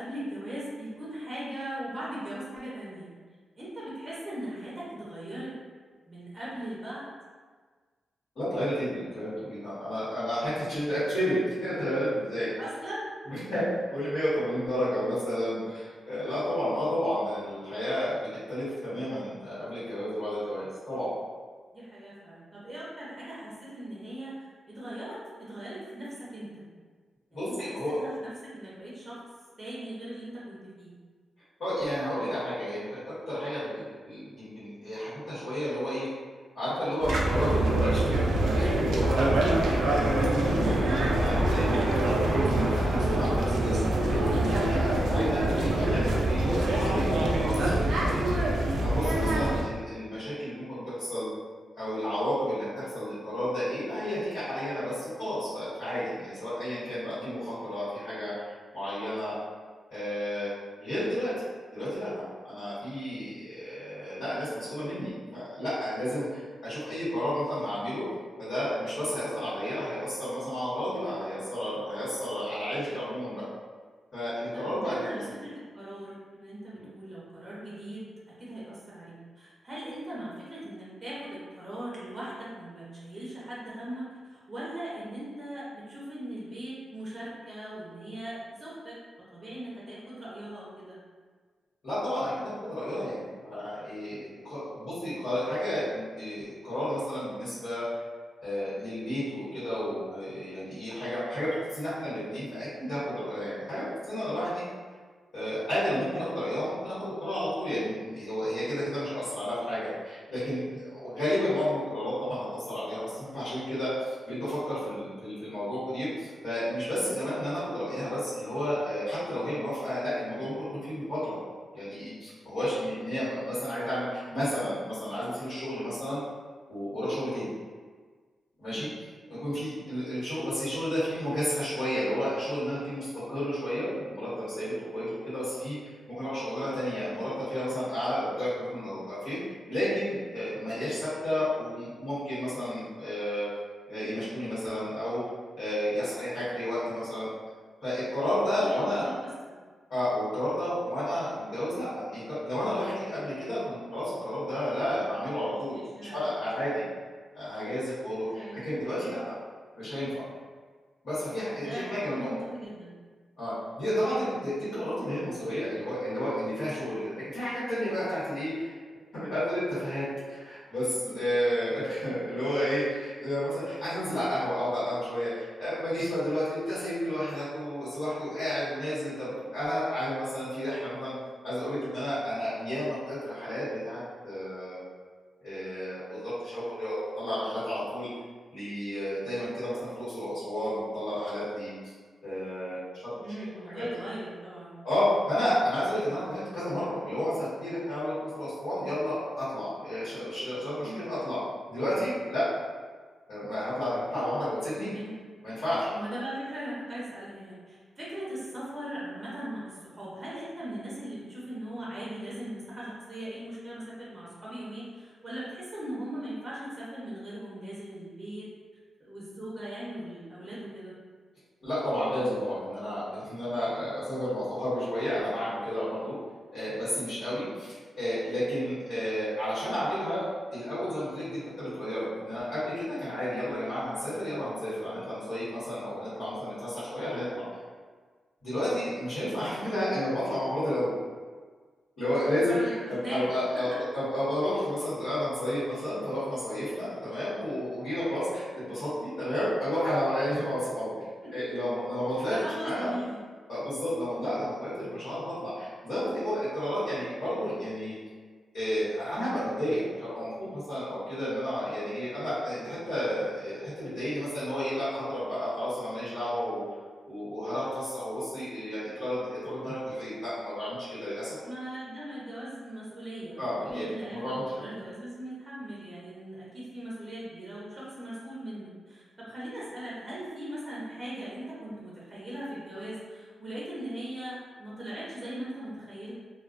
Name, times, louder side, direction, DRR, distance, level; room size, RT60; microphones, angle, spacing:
voice 1, 0.0-3.1 3.6-5.6 6.1-7.1 12.6-13.1 21.7-26.6 27.3-29.2 29.6-30.9 72.6-72.8 74.5-91.0 128.6-128.9 148.6-149.3 155.6-156.3 158.3-158.8 161.5-163.0 171.1-171.2 193.2-194.8 200.8-201.1 204.9-205.3 205.9-218.5 219.0-221.0 242.2-243.8 251.2-251.4 252.3-253.2 271.4-286.1, right 1 dB, 20° right, -7 dB, 0.6 m, -40 dB
voice 2, 8.3-12.5 13.3-13.6 13.9-18.2 18.5-21.1 27.3-28.0 31.6-33.0 33.3-36.1 36.5-44.3 44.7-51.3 51.8-59.3 59.9-60.5 60.8-61.3 61.7-68.0 68.4-73.5 74.1-75.0 76.8-76.9 91.8-97.8 98.4-104.6 105.3-121.4 121.7-126.2 126.7-127.5 128.6-128.9 129.3-135.8 136.1-139.4 139.7-143.5 143.9-145.2 145.5-147.3 147.8-149.0 149.9-156.8 157.3-159.3 159.7-160.1 161.0-162.3 163.4-168.7 169.1-181.1 181.4-184.8 185.4-188.1 188.5-191.7 192.2-193.2 193.8-193.9 194.8-201.4 201.7-202.5 203.3-204.9 205.4-205.9 221.6-226.1 226.5-230.2 230.5-237.4 238.4-240.9 242.0-250.9 251.3-252.4 252.6-252.9 253.5-258.0 258.5-266.6 267.1-271.4 273.4-274.4, equal, 75° left, -14 dB, 1.3 m, -32 dB
sound 1, 37.0-49.6, right 1 dB, 85° right, 0.3 m, -25 dB
2.3 x 2.2 x 2.4 m, 1.5 s
wide cardioid pair, 130°, 0 cm